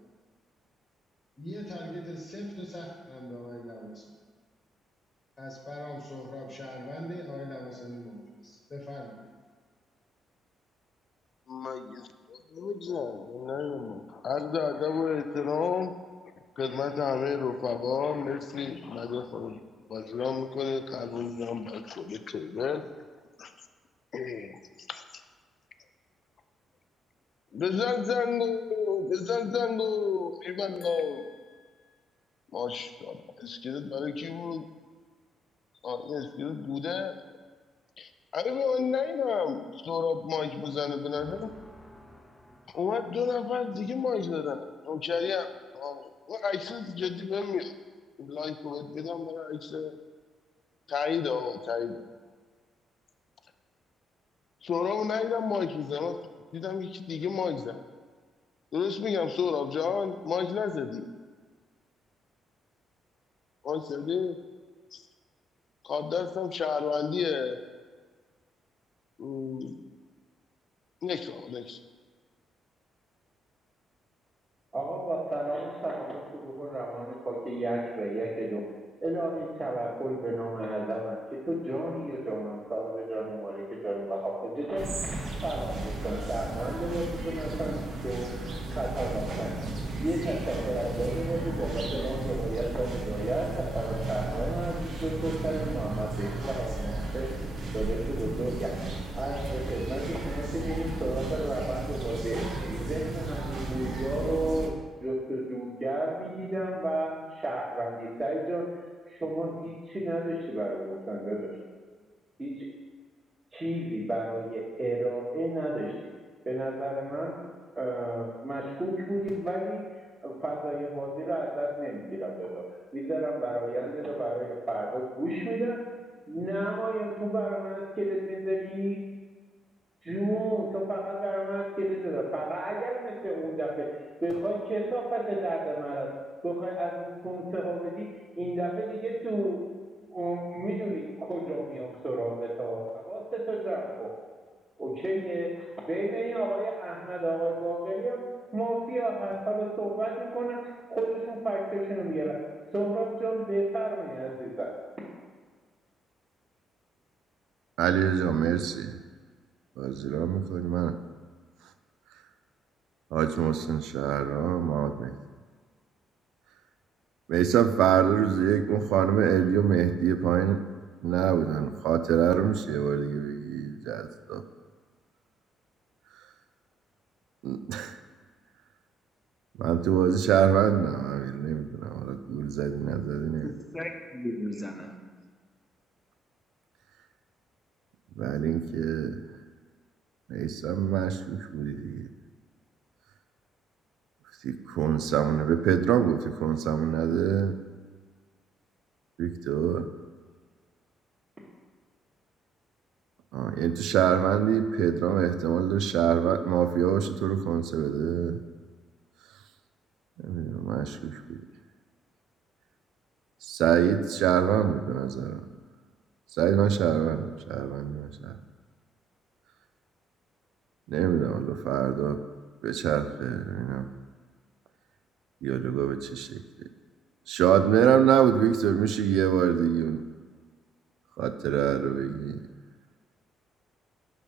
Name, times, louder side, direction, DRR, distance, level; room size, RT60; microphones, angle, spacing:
voice 1, 1.4-4.1 5.4-9.1, equal, 30° left, 0 dB, 1.1 m, -41 dB
voice 2, 11.5-15.9 16.6-19.6 19.9-22.8 23.4-23.5 24.1-24.6 24.9-25.0 27.5-31.6 32.5-34.7 35.8-37.1 38.0-41.5 42.7-45.5 45.7-47.8 48.2-50.0 50.9-52.0 54.6-56.2 56.5-57.8 58.7-61.0 63.6-64.4 64.9-65.0 65.8-67.6 69.2-69.8 71.0-71.8, left 6 dB, 55° left, 10 dB, 0.4 m, -31 dB
voice 3, 41.9-42.6 183.4-184.9, left 1 dB, 10° left, 3 dB, 0.8 m, -37 dB
voice 4, 74.7-78.6 79.0-81.2 81.4-88.4 88.7-89.5 90.0-97.3 97.7-98.7 99.1-102.4 102.7-104.7 105.0-108.7 109.1-111.5 112.4-112.7 113.5-115.9 116.4-117.4 117.7-119.9 120.2-122.6 122.9-125.9 126.3-129.0 130.0-133.9 134.2-136.2 136.4-138.1 138.3-139.6 140.1-144.1 144.8-148.2 148.5-150.6 150.9-152.4 152.7-154.7, right 1 dB, 25° right, -8 dB, 1.2 m, -32 dB
sound 1, 84.8-104.7, right 2 dB, 70° right, 0.9 m, -34 dB
voice 5, 157.8-159.0 159.8-160.9 163.1-165.1 167.3-170.6 171.0-174.4 177.4-178.0 179.6-183.5 188.2-189.2 190.3-192.1 194.4-197.6 199.2-199.9 203.3-208.4 210.2-211.4 213.4-215.4 216.4-218.4 220.9-222.2 222.6-223.9 225.4-226.4 227.3-230.0 231.2-232.4, right 9 dB, 90° right, 10 dB, 0.3 m, -25 dB
5.4 x 5.0 x 4.5 m, 1.5 s
cardioid pair, 90°, 0 cm